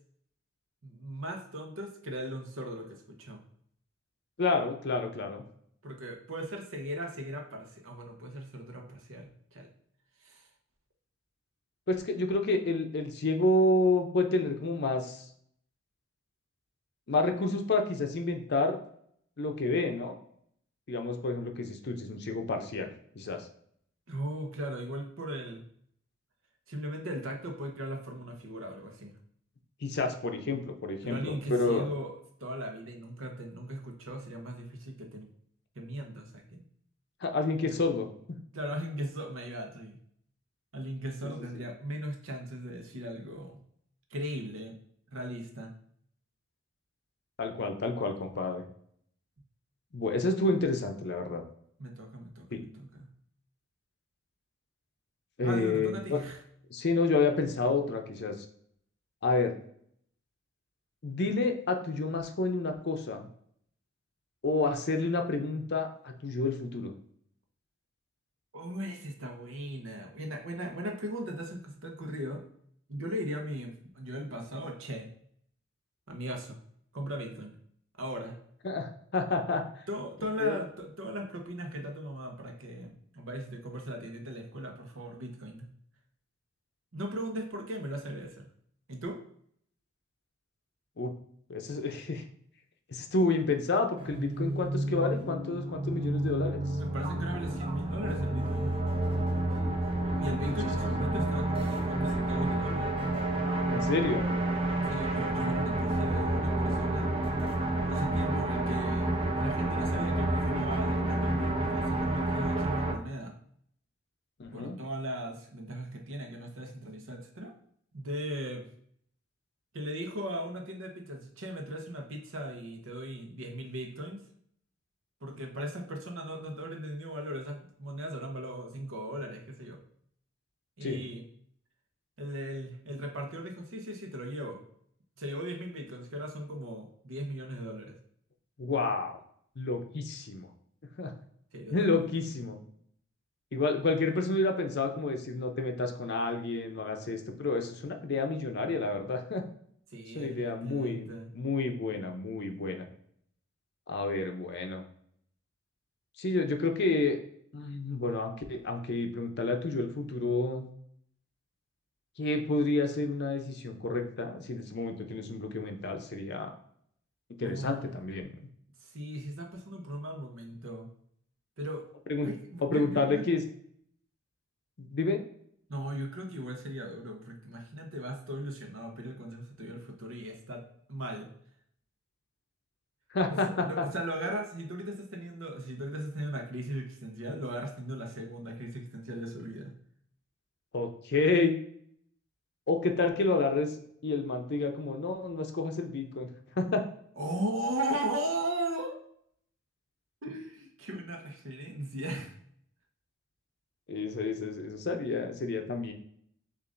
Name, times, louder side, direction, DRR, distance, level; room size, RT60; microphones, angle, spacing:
voice 1, 0.8-3.4 5.8-9.7 10.2-10.5 24.1-25.6 26.7-29.1 31.0-32.1 32.4-35.3 35.7-36.6 37.6-37.8 38.5-40.0 40.7-43.6 44.1-44.8 45.1-45.7 51.8-53.1 55.4-56.4 68.5-72.4 72.9-75.1 76.1-76.6 76.9-77.6 78.0-78.4 79.9-85.7 86.9-88.5 88.9-89.2 96.8-98.7 100.2-103.0 104.8-107.1 107.8-113.3 114.5-117.5 117.9-118.7 119.7-124.2 125.2-129.8 130.8-131.2 132.2-134.6 135.2-138.0 141.5-141.9 149.9-151.3 167.4-168.0 168.8-170.9 171.6-171.8 172.2-173.2 175.7-180.6 180.9-181.3 183.3-189.7 197.2-199.0 200.2-202.3, right 1 dB, 75° right, 3 dB, 0.9 m, -38 dB
voice 2, 4.4-5.4 11.9-15.2 17.1-18.8 19.4-20.2 20.9-23.5 29.8-31.9 37.2-38.4 41.2-41.7 47.4-48.6 49.9-51.4 52.5-52.6 55.4-56.2 56.7-58.3 59.2-59.5 61.0-63.3 64.4-66.9 78.6-79.6 80.4-80.6 91.0-91.1 91.5-92.2 92.9-96.6 103.7-104.3 114.4-114.8 130.8-131.0 138.6-139.2 139.6-140.5 141.0-141.1 141.7-142.6 143.5-149.4 150.1-151.1 151.3-152.9 153.9-154.8 156.2-157.2 157.5-160.7 162.2-166.5 167.4-168.5 172.1-172.3 172.6-173.4 174.8-175.2 183.1-183.8 190.7-191.5 192.7-193.7 194.0-196.3 196.6-196.8 203.9-205.9, left 3 dB, 55° left, 5 dB, 0.6 m, -30 dB
sound 1, 94.0-112.9, right 1 dB, 25° right, 0.6 m, -30 dB
6.7 x 2.5 x 2.5 m, 0.64 s
head